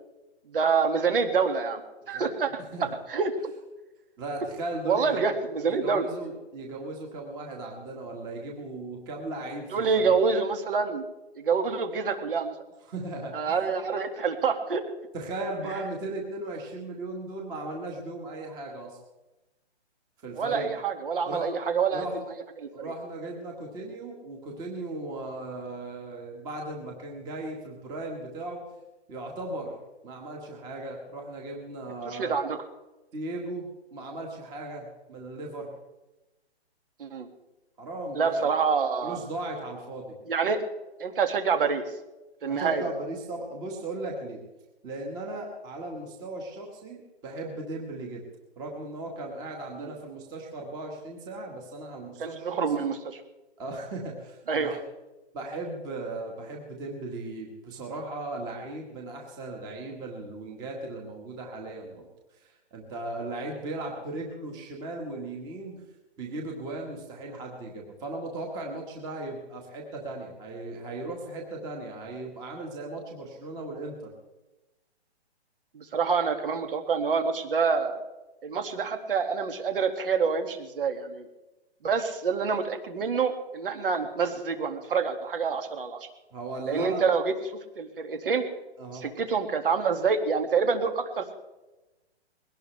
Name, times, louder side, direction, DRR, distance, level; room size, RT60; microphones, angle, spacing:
voice 1, 0.5-1.8 2.1-2.6 3.1-3.5 4.9-6.1 9.7-11.1 11.4-12.6 13.3-14.8 20.4-22.1 22.6-22.9 32.0-32.6 37.0-37.3 38.1-39.2 40.3-40.6 41.0-41.8 42.4-42.8 49.8-49.9 52.2-53.2 54.5-54.8 75.7-78.0 78.4-81.3 81.8-86.1 86.7-87.3 87.8-88.4 89.0-91.4, right 5 dB, 55° right, 7 dB, 2.2 m, -27 dB
voice 2, 2.1-2.9 4.2-5.3 5.6-10.2 12.9-13.6 15.1-19.0 20.2-20.7 21.3-21.5 21.9-22.2 22.7-28.7 29.1-29.8 30.0-32.3 33.1-35.7 37.8-38.5 39.0-40.1 42.5-44.4 44.8-48.2 48.6-52.8 53.6-54.8 55.3-62.1 62.4-65.8 66.2-74.1 86.3-87.0 88.8-89.1, right 2 dB, 10° right, 0 dB, 1.6 m, -37 dB
21.5 x 18.0 x 3.4 m, 1.0 s
hypercardioid pair, 170°, 33 cm